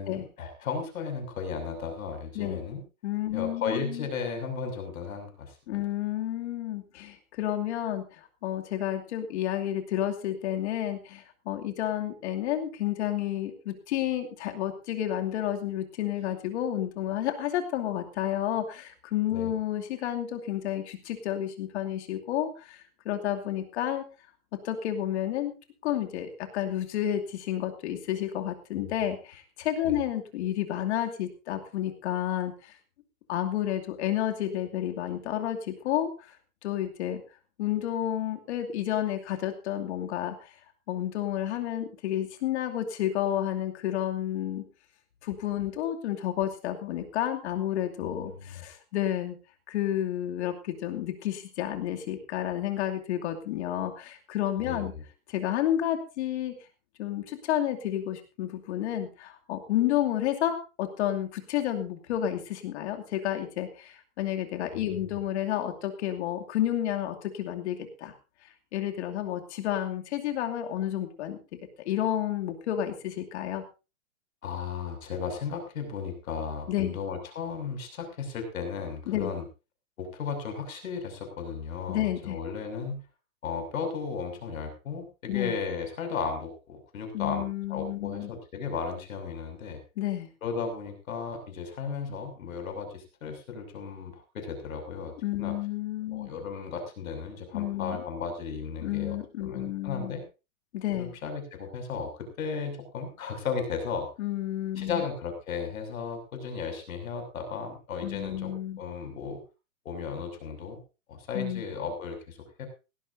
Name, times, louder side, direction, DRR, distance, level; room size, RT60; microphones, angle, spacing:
voice 1, 0.0-2.8 3.3-5.6 19.3-19.5 28.8-28.9 29.8-30.0 48.3-48.6 54.6-55.0 64.7-65.2 74.4-79.4 80.0-83.0 83.4-87.4 87.7-89.8 90.4-95.1 95.4-95.5 96.1-100.2 100.9-104.1 104.8-109.4 109.8-110.8 111.1-112.7, left 5 dB, 70° left, 5 dB, 6.7 m, -35 dB
voice 2, 3.0-4.1 5.7-24.0 24.5-25.5 25.8-32.8 33.3-36.4 36.6-37.2 37.6-40.5 40.9-44.6 45.2-49.4 49.7-54.9 55.3-56.6 57.0-68.1 68.7-71.4 71.8-73.6 76.7-77.0 79.1-79.3 81.9-82.4 85.3-85.5 87.1-88.3 90.0-90.3 95.2-96.3 97.5-98.0 98.8-100.1 100.7-101.1 104.2-105.0 108.0-108.8 111.3-111.6, left 12 dB, 50° left, 5 dB, 2.7 m, -31 dB
18.5 x 16.0 x 2.7 m, 0.31 s
hypercardioid pair, 140°, 42 cm